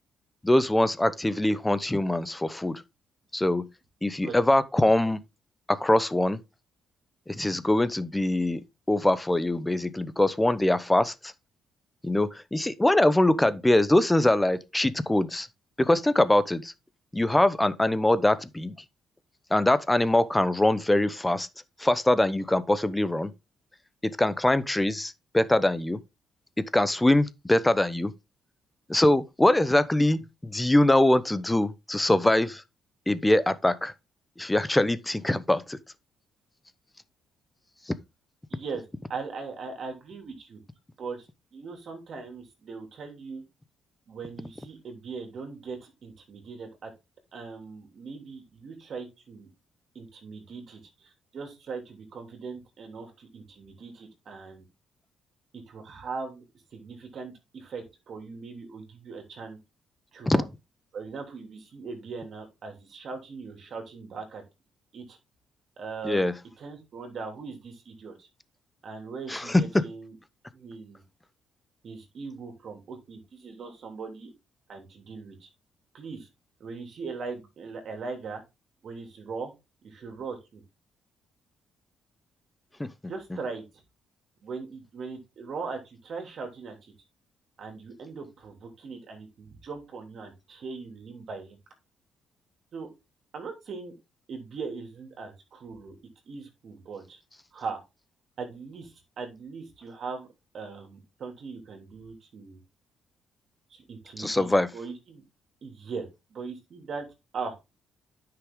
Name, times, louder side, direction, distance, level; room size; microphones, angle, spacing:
voice 1, 0.4-2.8 3.3-3.6 4.0-5.2 5.7-6.4 7.3-8.6 8.9-11.3 12.0-15.5 15.8-16.7 17.1-18.7 19.5-21.5 21.8-23.3 24.0-26.0 26.6-28.1 28.9-32.6 33.1-33.9 34.4-35.8 60.3-60.4 66.0-66.3 69.3-69.6 82.8-82.9 104.2-104.7, left 1 dB, 10° left, 0.9 m, -23 dB
voice 2, 38.5-38.8 39.1-40.6 41.0-43.4 44.1-46.9 47.3-49.5 49.9-54.6 55.5-56.4 56.7-59.6 60.1-60.5 60.9-64.4 64.9-65.2 65.8-66.3 66.6-68.3 68.8-70.2 70.5-71.0 71.8-74.3 74.7-75.5 75.9-76.3 76.6-78.4 78.8-79.5 79.8-80.6 83.1-83.6 84.4-86.9 87.6-91.6 92.7-92.9 93.3-93.9 94.3-96.0 96.2-97.2 97.5-97.8 98.4-100.3 100.5-102.6 103.7-105.2 105.6-107.1 107.3-107.5, right 4 dB, 55° right, 3.1 m, -40 dB
9.8 x 6.0 x 3.7 m
cardioid pair, 90°, 0 cm